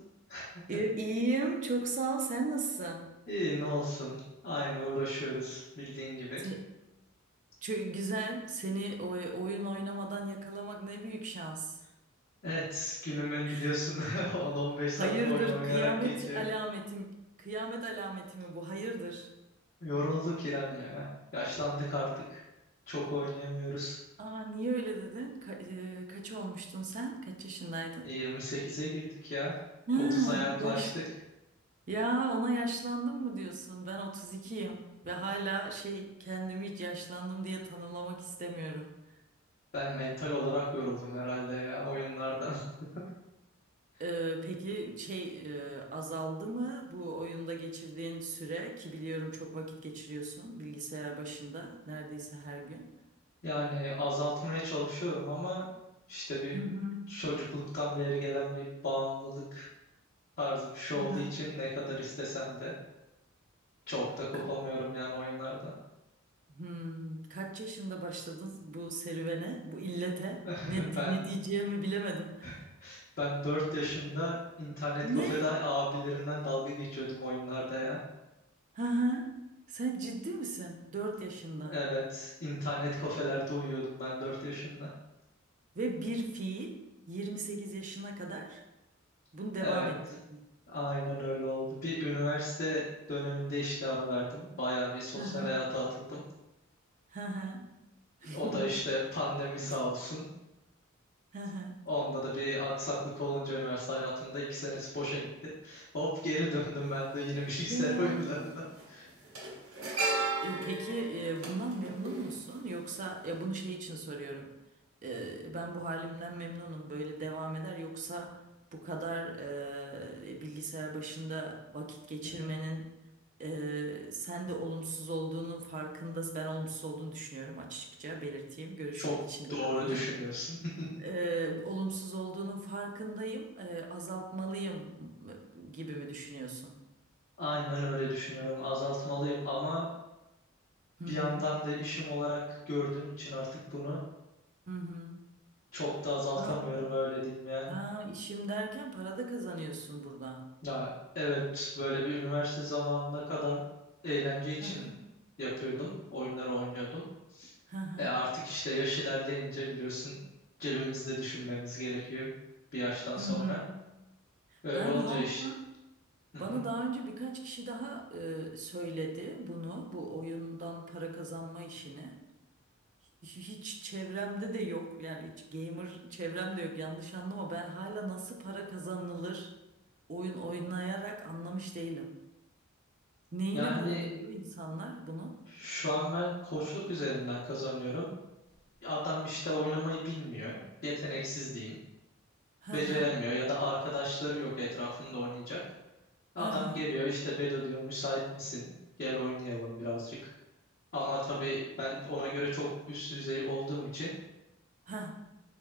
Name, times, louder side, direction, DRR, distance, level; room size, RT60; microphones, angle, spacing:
voice 1, 0.7-3.1 6.4-6.6 7.6-11.8 13.5-13.7 15.0-19.3 24.2-28.1 29.9-30.9 31.9-38.9 44.0-52.9 56.5-57.0 60.9-61.4 64.3-64.5 66.5-72.7 75.0-75.4 78.7-79.3 79.7-81.8 85.7-86.8 87.1-88.6 89.3-90.0 90.3-90.4 95.2-95.6 97.1-97.7 98.2-98.7 99.6-99.8 101.3-101.8 107.7-108.3 110.1-114.5 115.0-118.4 118.7-123.0 123.4-130.0 131.0-136.8 141.0-141.4 144.7-145.2 146.4-146.7 147.7-150.5 154.6-154.9 157.7-158.1 163.2-163.7 164.7-165.6 166.4-172.2 173.2-179.5 180.1-182.1 183.3-185.4 192.6-193.1 196.4-196.8 204.9-205.1, right 2 dB, 40° right, 2 dB, 0.5 m, -37 dB
voice 2, 3.3-4.2 4.4-6.4 12.4-16.4 19.8-21.1 21.3-22.4 22.9-24.0 28.0-29.6 30.0-30.9 39.7-42.7 42.9-43.0 53.4-55.7 56.1-56.6 57.1-59.7 60.4-62.7 63.9-65.7 70.4-71.2 72.4-72.5 72.8-78.0 81.7-84.9 89.6-89.9 90.7-96.2 98.3-100.3 101.9-105.3 105.6-109.1 129.0-129.1 129.5-130.9 137.4-139.9 141.0-144.0 145.7-147.7 150.6-153.6 154.0-154.9 155.4-157.0 157.3-157.5 158.0-160.2 160.6-162.3 162.7-163.6 164.6-165.4 166.3-166.6 183.5-184.0 185.5-188.1 188.8-191.7 192.7-195.6 196.3-198.7 199.0-200.3 200.9-204.1, equal, 50° left, -7 dB, 0.7 m, -34 dB
sound 1, 106.8-106.9 108.2-108.4 108.7-113.0 113.3-113.4, right 2 dB, 75° right, 0.9 m, -36 dB
3.8 x 3.4 x 2.2 m, 0.94 s
head